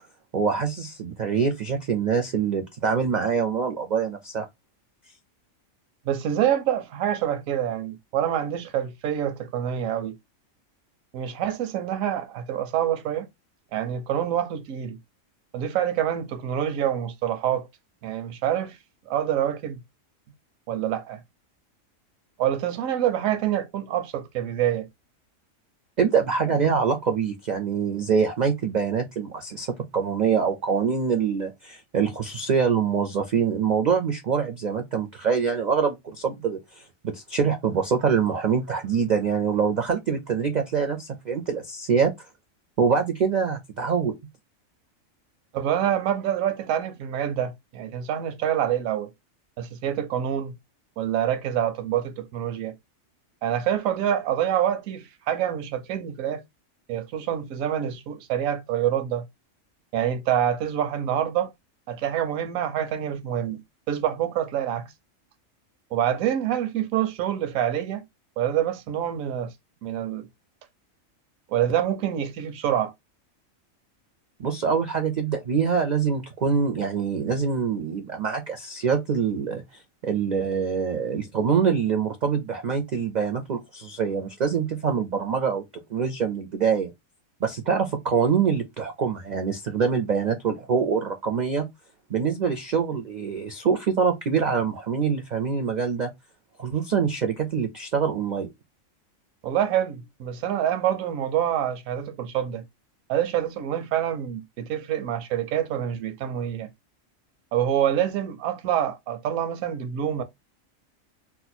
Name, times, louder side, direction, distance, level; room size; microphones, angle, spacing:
voice 1, 0.3-4.5 26.0-42.1 42.8-44.1 74.4-85.6 85.9-86.9 87.4-91.6 92.1-96.1 96.6-98.5, right 6 dB, 70° right, 0.4 m, -25 dB
voice 2, 6.1-10.2 11.1-13.3 13.7-15.0 15.5-17.7 18.0-18.8 19.1-19.8 20.7-21.2 22.4-24.9 45.5-49.1 49.6-50.5 51.0-52.7 53.4-56.4 56.9-59.3 59.9-61.5 61.9-63.6 63.9-64.9 65.9-68.0 68.4-69.5 69.8-70.3 71.5-72.9 99.4-102.6 103.1-106.7 107.5-110.2, right 10 dB, 85° right, 1.0 m, -26 dB
2.8 x 2.1 x 4.1 m
omnidirectional pair, 1.4 m